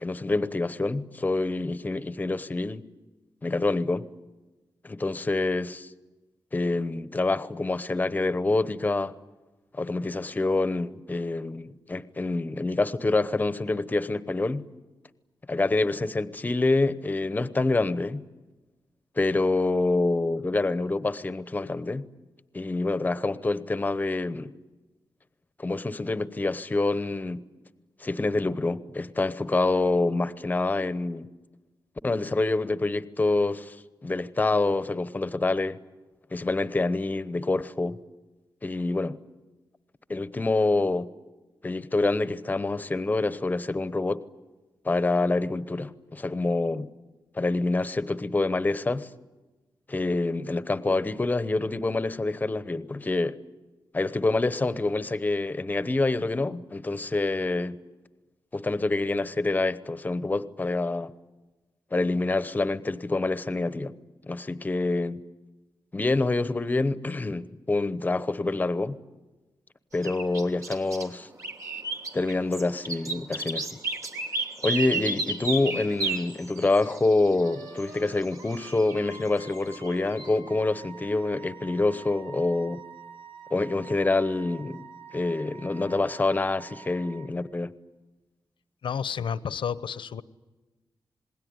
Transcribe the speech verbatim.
en un centro de investigación. Soy ingen- ingeniero civil mecatrónico. Entonces, eh, trabajo como hacia el área de robótica, automatización. eh, en, en- en mi caso, estoy trabajando en un centro de investigación español. Acá tiene presencia en Chile, eh, no es tan grande, pero, pero claro, en Europa sí es mucho más grande. Y bueno, trabajamos todo el tema de, como es un centro de investigación sin fines de lucro, está enfocado más que nada en, bueno, el desarrollo de proyectos del Estado, o sea, con fondos estatales, principalmente de ANID, de Corfo. Y bueno, el último proyecto grande que estábamos haciendo era sobre hacer un robot para la agricultura, o sea, como para eliminar cierto tipo de malezas eh, en los campos agrícolas y otro tipo de malezas dejarlas bien, porque hay dos tipos de maleza, un tipo de maleza que es negativa y otro que no. Entonces, justamente lo que querían hacer era esto, o sea, un robot para, para eliminar solamente el tipo de maleza negativa. Así que, bien, nos ha ido súper bien, un trabajo súper largo, pero ya estamos terminando casi, casi en eso. Oye, ¿y, y tú en, en tu trabajo tuviste que hacer algún curso, me imagino, para ser guardia de seguridad? ¿Cómo, cómo lo has sentido? ¿Es peligroso? ¿O, o en general eh, no, no te ha pasado nada así heavy en la pega? No, sí me han pasado cosas súper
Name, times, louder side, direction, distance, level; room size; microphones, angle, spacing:
voice 1, 0.0-2.8 3.4-4.1 4.8-5.9 6.5-9.1 9.7-14.6 15.5-18.2 19.2-22.1 22.5-24.5 25.6-27.4 28.0-31.3 32.0-33.8 34.0-35.8 36.3-38.0 38.6-39.2 40.1-41.1 41.6-44.2 44.8-46.9 47.3-49.1 49.9-53.4 53.9-57.8 58.5-61.1 61.9-63.9 64.2-65.2 65.9-69.0 69.9-71.3 72.1-73.7 74.6-82.8 83.5-84.8 85.1-87.7, left 2 dB, 20° left, 0.9 m, -26 dB
sound 1, 70.0-71.1 71.4-80.3, right 3 dB, 40° right, 2.8 m, -33 dB
Wind instrument woodwind instrument, 77.4-87.3, right 6 dB, 85° right, 4.7 m, -46 dB
voice 2, 88.8-90.2, left 7 dB, 85° left, 0.9 m, -31 dB
27.5 x 20.5 x 9.6 m
wide cardioid pair, 165°, 8 cm